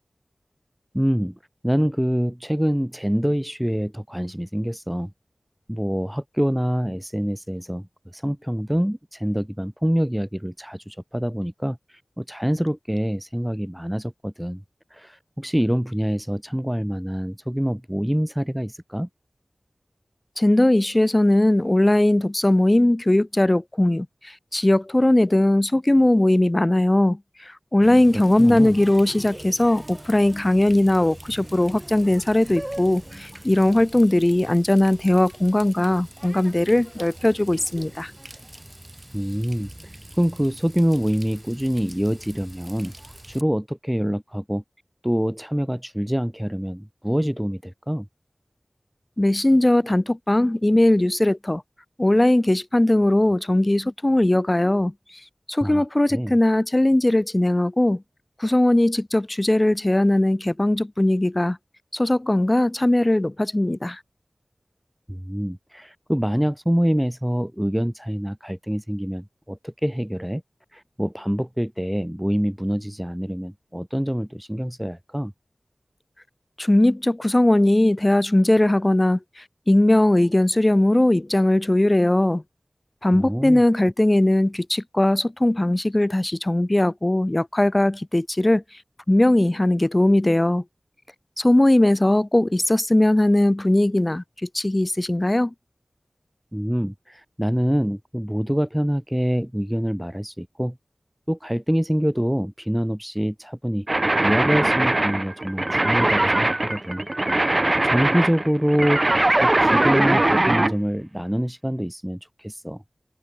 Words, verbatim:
음, 나는 그 최근 젠더 이슈에 더 관심이 생겼어. 뭐 학교나 에스엔에스에서 그 성평등, 젠더 기반 폭력 이야기를 자주 접하다 보니까 뭐 자연스럽게 생각이 많아졌거든. 혹시 이런 분야에서 참고할 만한 소규모 모임 사례가 있을까? 젠더 이슈에서는 온라인 독서 모임, 교육 자료 공유, 지역 토론회 등 소규모 모임이 많아요. 온라인 경험 그렇구나. 나누기로 시작해서 오프라인 강연이나 워크숍으로 확장된 사례도 있고, 이런 활동들이 안전한 대화 공간과 공감대를 넓혀주고 있습니다. 음, 그럼 그 소규모 모임이 꾸준히 이어지려면 주로 어떻게 연락하고 또 참여가 줄지 않게 하려면 무엇이 도움이 될까? 메신저 단톡방, 이메일 뉴스레터, 온라인 게시판 등으로 정기 소통을 이어가요. 아, 소규모 그래. 프로젝트나 챌린지를 진행하고 구성원이 직접 주제를 제안하는 개방적 분위기가 소속감과 참여를 높아줍니다. 음. 그 만약 소모임에서 의견 차이나 갈등이 생기면 어떻게 해결해? 뭐 반복될 때 모임이 무너지지 않으려면 어떤 점을 또 신경 써야 할까? 중립적 구성원이 대화 중재를 하거나 익명 의견 수렴으로 입장을 조율해요. 어, 반복되는 갈등에는 규칙과 소통 방식을 다시 정비하고 역할과 기대치를 분명히 하는 게 도움이 돼요. 소모임에서 꼭 있었으면 하는 분위기나 규칙이 있으신가요? 음. 나는 그 모두가 편하게 의견을 말할 수 있고 또 갈등이 생겨도 비난 없이 차분히 이야기할 수 있는 분위기가 정말 중요하다고 생각하거든. 정기적으로 그 기대나 불편한 점을 나누는 시간도 있으면 좋겠어.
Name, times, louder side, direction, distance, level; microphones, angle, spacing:
voice 1, 0.9-5.1 5.7-7.9 8.1-14.6 14.9-19.1 28.1-28.7 39.1-42.9 43.3-44.6 45.0-48.1 55.6-55.8 56.1-56.3 65.1-70.4 70.7-75.3 83.1-83.6 96.5-100.8 101.3-103.9 104.2-107.0 107.4-112.8, equal, 5° right, 1.4 m, -25 dB
voice 2, 20.4-38.1 49.2-51.6 52.0-54.9 55.5-58.0 58.4-61.6 61.9-64.0 76.6-82.4 83.0-88.6 89.1-90.6 91.4-95.5, left 1 dB, 30° left, 3.2 m, -19 dB
Water tap faucet, 27.8-43.4, right 1 dB, 20° right, 7.3 m, -42 dB
sound 1, 103.9-110.8, right 2 dB, 40° right, 0.8 m, -21 dB
wide cardioid pair, 40°, 0 cm